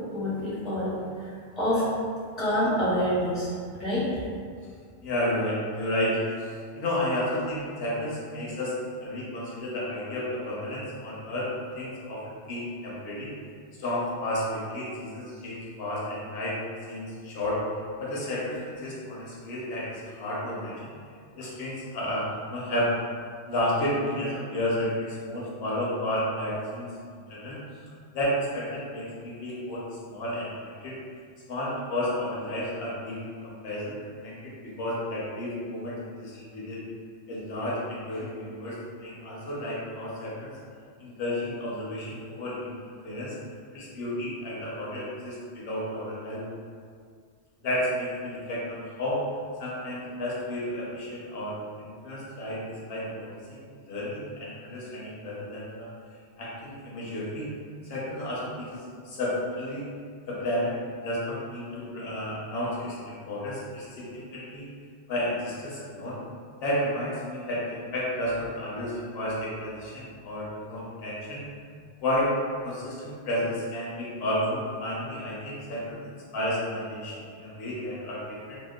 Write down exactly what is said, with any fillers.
what we call of calm awareness, right? Yeah, you're right. You're right. You know, I also think acceptance makes us reconsider the idea of the permanence on Earth. Things often feel temporary. Storms pass quickly, seasons change fast, and life seems short. But the Saturn exists on a scale that is hard to imagine. The strings, uh, you know, have lasted millions of years, and its moons follow a path that seems eternal. That perspective makes me feel both small and connected. Small because our lives are brief in comparison, connected because that brief moment exists within a large enduring universe. I also like how Saturn's encouraging observation over interference, its beauty and the order exist without our help. That makes me reflect on how sometimes best way to appreciate our influence life is by noticing, learning, and understanding rather than you know acting immaturely. Saturn also teaches subtly the planet does not need to uh, announce its importance. It's significantly by existence alone. That reminds me that impact does not always require recognition or you know attention. Quiet, consistent presence can be powerful. Finally, I think Saturn inspires imagination in a way that are different.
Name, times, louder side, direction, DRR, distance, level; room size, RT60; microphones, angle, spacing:
voice 1, 0.1-1.9 2.4-3.5 3.8-4.1, equal, ahead, -10 dB, 0.4 m, -27 dB
voice 2, 5.0-13.3 13.8-16.6 16.9-17.6 18.0-20.9 21.4-22.9 23.5-26.9 27.3-27.6 28.1-30.5 30.8-31.0 31.5-34.5 34.8-35.9 36.2-36.8 37.3-40.5 41.0-42.8 43.0-43.3 43.7-46.4 47.6-49.2 49.6-55.9 56.4-57.5 57.8-59.9 60.3-64.7 65.1-66.2 66.6-71.4 72.0-72.3 72.6-78.6, left 1 dB, 65° left, -6 dB, 0.8 m, -32 dB
2.7 x 2.1 x 2.2 m, 2.1 s
omnidirectional pair, 1.2 m